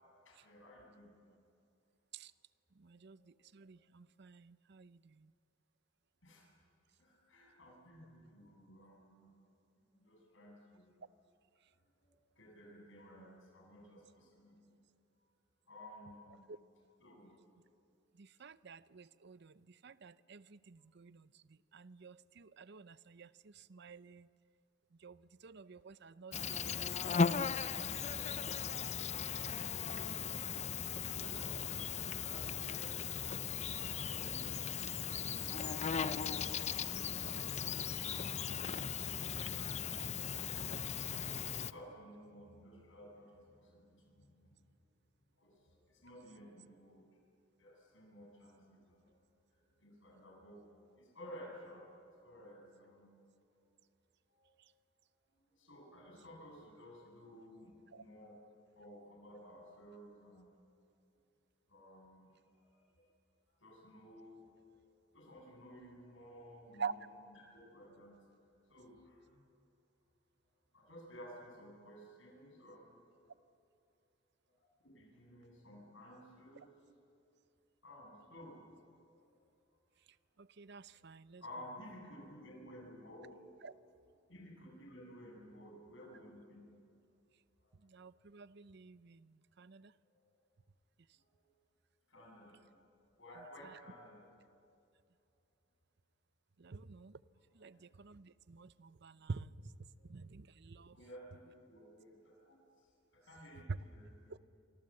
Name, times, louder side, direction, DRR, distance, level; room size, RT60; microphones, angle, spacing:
voice 1, 0.2-1.2 2.8-2.9 3.2-3.3 3.7-3.8 6.2-6.5 7.0-9.3 9.9-11.0 12.0-14.7 15.7-16.5 17.0-17.4 28.6-29.3 31.0-34.6 35.2-38.9 41.5-44.6 45.4-47.1 47.6-49.2 49.5-53.1 54.3-54.5 55.6-58.4 58.8-60.4 61.7-63.0 63.6-64.5 64.8-68.2 68.7-69.4 70.7-73.0 74.6-76.9 77.8-78.7 79.2-79.3 81.0-81.1 81.3-83.4 84.3-86.7 87.6-88.0 91.3-91.4 92.1-92.6 93.2-94.3 96.7-96.8 97.5-97.8 99.9-100.1 100.9-102.6 103.1-104.3, equal, 75° left, -2 dB, 7.8 m, -55 dB
voice 2, 2.8-5.3 16.5-16.6 18.2-21.3 21.7-24.3 25.0-26.8 57.9-58.0 66.8-66.9 80.4-81.4 83.6-83.7 87.8-89.9 96.6-97.2 97.5-99.6 100.1-101.0 103.7-103.8 104.3-104.4, right 5 dB, 60° right, 15 dB, 0.7 m, -48 dB
Insect, 26.3-41.7, left 6 dB, 35° left, 0.5 m, -37 dB
27.5 x 25.0 x 7.7 m, 2.6 s
head